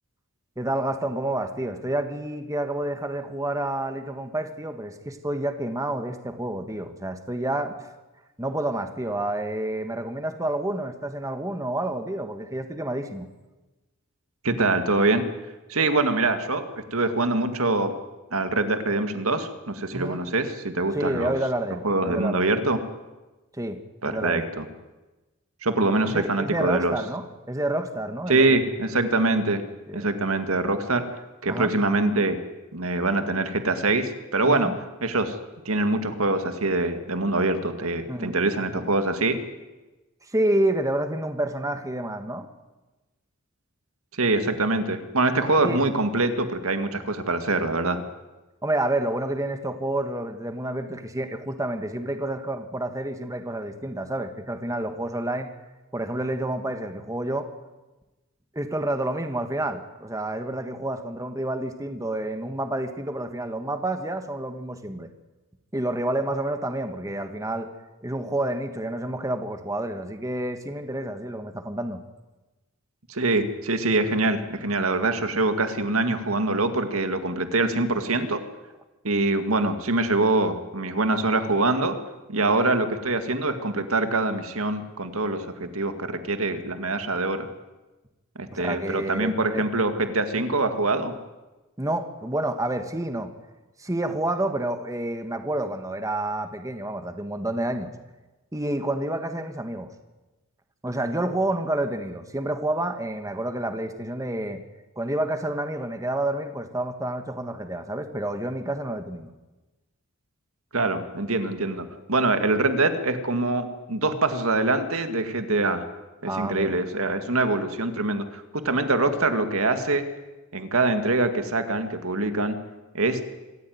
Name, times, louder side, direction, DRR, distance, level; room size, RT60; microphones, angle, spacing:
voice 1, 0.6-7.9 8.4-13.3 19.9-20.2 20.9-22.4 23.6-24.5 26.0-28.6 29.9-30.1 31.5-31.7 34.4-34.7 38.1-38.3 40.3-42.5 45.6-45.8 48.6-55.5 55.9-57.5 58.5-65.1 65.7-67.7 68.0-72.0 88.5-89.7 91.8-93.3 93.8-97.9 98.5-99.9 100.8-104.6 105.0-109.3 116.2-116.8, right 1 dB, 15° right, 7 dB, 1.5 m, -29 dB
voice 2, 14.4-15.3 15.7-17.9 18.3-21.3 21.8-22.8 24.0-24.7 25.6-26.9 28.3-29.6 29.9-31.1 31.4-32.4 32.7-34.7 35.0-35.4 35.7-39.4 44.1-48.0 73.1-78.4 79.0-82.0 82.3-87.5 88.4-91.1 110.7-115.8 116.2-120.0 120.5-122.6 122.9-123.2, right 2 dB, 75° right, 8 dB, 2.1 m, -24 dB
26.0 x 14.5 x 9.5 m, 1.1 s
head